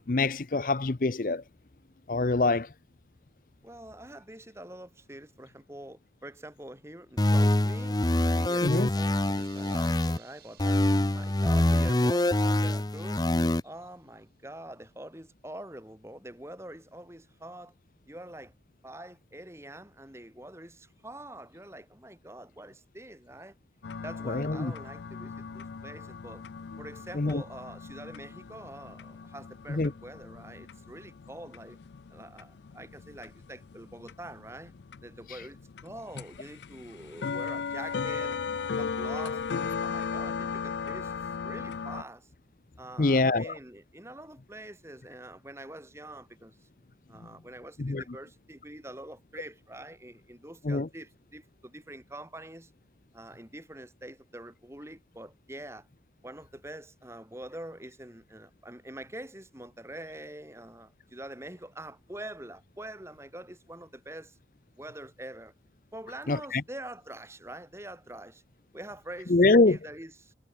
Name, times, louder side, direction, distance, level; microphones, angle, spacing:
voice 1, 0.1-1.4 2.1-2.7 8.6-8.9 24.3-24.7 27.1-27.4 29.7-29.9 43.0-43.5 47.8-48.0 50.6-50.9 66.3-66.6 69.3-69.8, left 3 dB, 50° left, 0.7 m, -24 dB
voice 2, 3.6-8.0 8.3-10.8 11.1-13.2 13.6-17.7 18.1-18.5 18.8-23.5 24.0-26.4 26.8-31.8 32.1-38.4 38.8-41.1 41.4-42.3 42.8-46.7 47.1-52.7 53.1-55.9 56.2-64.4 64.8-65.5 65.9-68.4 68.7-70.3, right 1 dB, 15° right, 2.2 m, -45 dB
sound 1, 7.2-10.2 10.6-13.6, left 1 dB, 20° left, 0.7 m, -25 dB
sound 2, 8.6-14.2, right 10 dB, 60° right, 6.0 m, -59 dB
sound 3, 23.8-42.0, left 5 dB, 85° left, 0.5 m, -37 dB
head